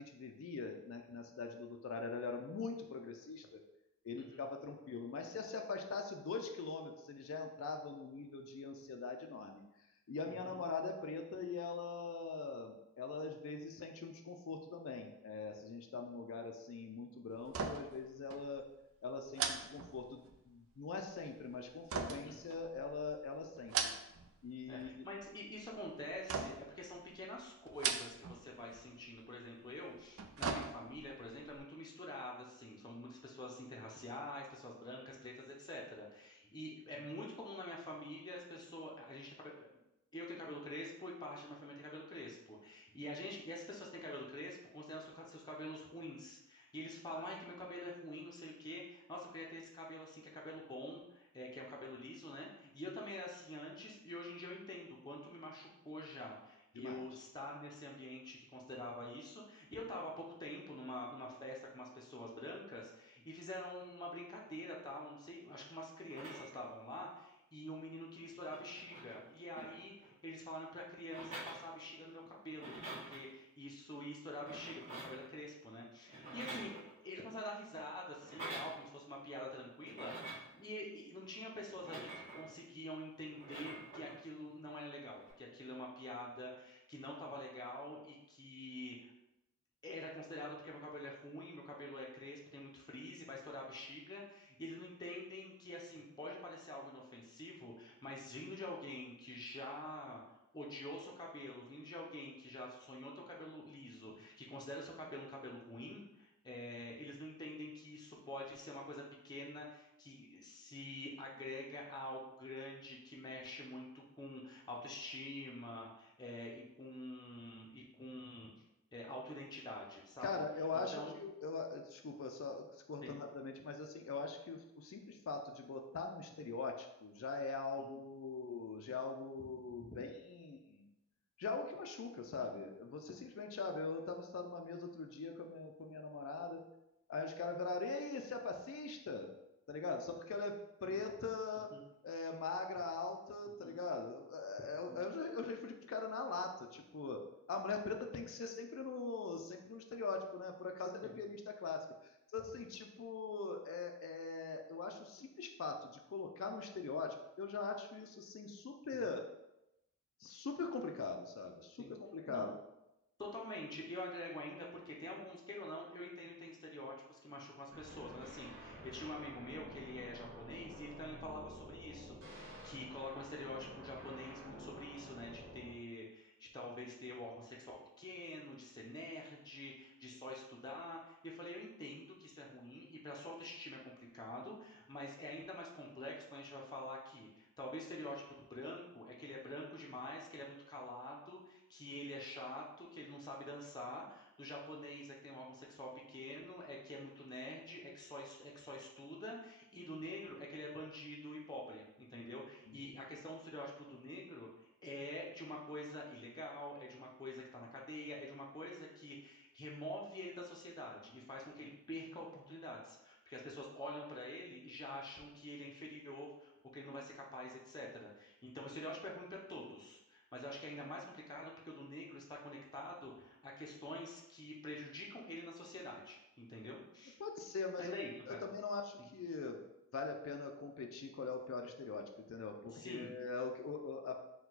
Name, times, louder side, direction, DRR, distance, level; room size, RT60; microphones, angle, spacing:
voice 1, 0.0-3.6 4.0-9.6 10.1-18.7 19.0-23.9 24.4-24.9 47.1-47.2 56.7-57.0 120.2-130.8 131.4-136.6 137.1-139.3 139.7-140.5 140.8-141.7 142.0-147.2 147.5-151.9 152.3-159.2 160.2-162.6 202.7-202.8 227.2-227.9 228.3-229.6 229.9-234.2, left 4 dB, 70° left, 4 dB, 0.4 m, -42 dB
sound 1, 17.5-18.0 18.3-18.5 19.3-20.4 21.9-23.0 23.5-24.3 24.6-25.2 26.3-26.8 27.7-28.4 28.7-28.8 29.9-31.1 31.5-31.6, right 5 dB, 90° right, 0.4 m, -39 dB
voice 2, 22.0-22.4 24.7-39.7 40.1-89.1 89.8-100.2 100.5-118.5 118.9-120.3 120.7-121.1 123.0-123.1 127.8-127.9 129.7-129.9 140.8-141.0 141.7-141.8 143.6-143.7 144.9-145.0 151.0-151.1 158.9-159.0 161.8-161.9 162.3-162.5 163.2-227.2 227.8-228.4 232.7-233.1, left 1 dB, 20° left, -1 dB, 0.6 m, -47 dB
sound 2, 66.1-66.7 67.9-68.0 68.2-70.2 71.0-72.1 72.4-73.2 74.3-75.3 76.1-77.2 78.1-78.8 79.8-80.5 81.6-82.6 83.3-84.2 85.1-85.3, right 2 dB, 30° right, 1.2 m, -49 dB
sound 3, 167.7-175.7, equal, 60° right, 1.4 m, -52 dB
4.5 x 2.2 x 3.9 m, 0.87 s
head